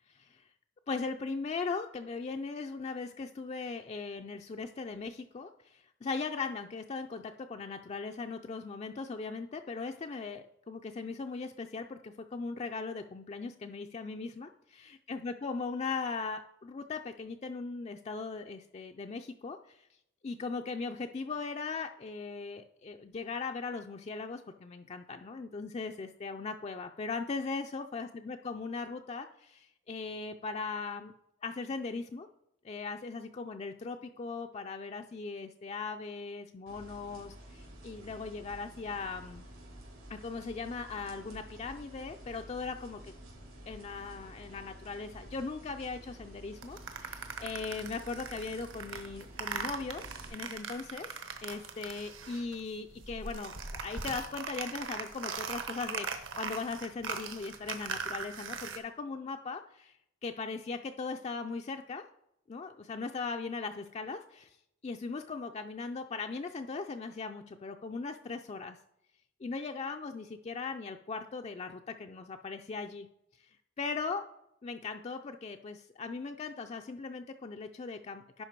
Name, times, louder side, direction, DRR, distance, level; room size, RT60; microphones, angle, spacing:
voice 1, 0.1-0.5 0.9-19.9 20.2-31.1 31.4-32.3 32.6-39.4 40.1-43.1 43.7-50.0 50.3-51.1 51.4-53.5 53.8-59.9 60.2-62.0 62.5-64.5 64.8-68.8 69.4-73.1 73.4-73.5 73.8-74.3 74.6-78.4, left 4 dB, 30° left, 5 dB, 0.3 m, -39 dB
sound 1, 36.7-50.3, right 1 dB, 85° right, 3.5 m, -51 dB
sound 2, 46.6-52.6 52.9-58.8, right 5 dB, 65° right, 1.1 m, -40 dB
11.0 x 4.8 x 4.6 m, 0.83 s
head